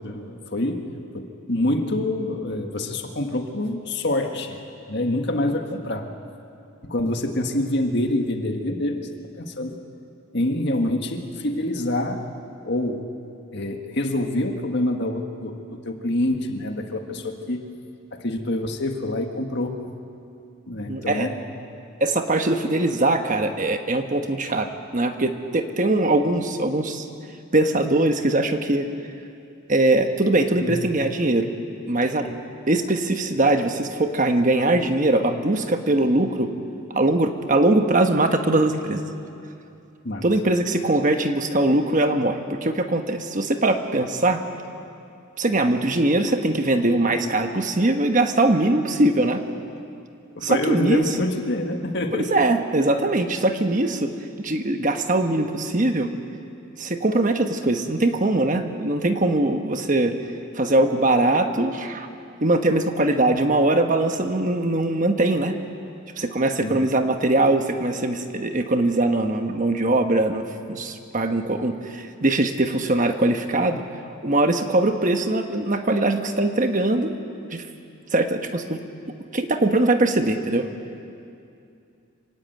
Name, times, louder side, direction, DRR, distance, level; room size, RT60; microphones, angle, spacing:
voice 1, 0.0-4.6 4.9-6.1 6.8-9.1 9.4-9.8 10.3-12.2 12.6-13.1 13.5-17.7 18.1-19.8 20.7-21.4 30.6-30.9 40.0-40.2 50.3-52.5 66.6-66.8, left 1 dB, 55° left, 4 dB, 1.8 m, -26 dB
voice 2, 20.9-21.3 22.0-27.1 27.5-28.9 29.7-31.5 31.9-32.3 32.7-36.5 36.9-39.0 40.2-44.4 45.4-49.4 50.4-51.0 52.1-54.1 54.4-56.1 56.8-60.1 60.6-62.1 62.4-65.5 66.2-73.8 74.2-77.1 77.5-77.6 78.1-78.8 79.3-80.7, right 2 dB, 35° right, 6 dB, 1.2 m, -21 dB
26.0 x 16.0 x 9.2 m, 2.6 s
head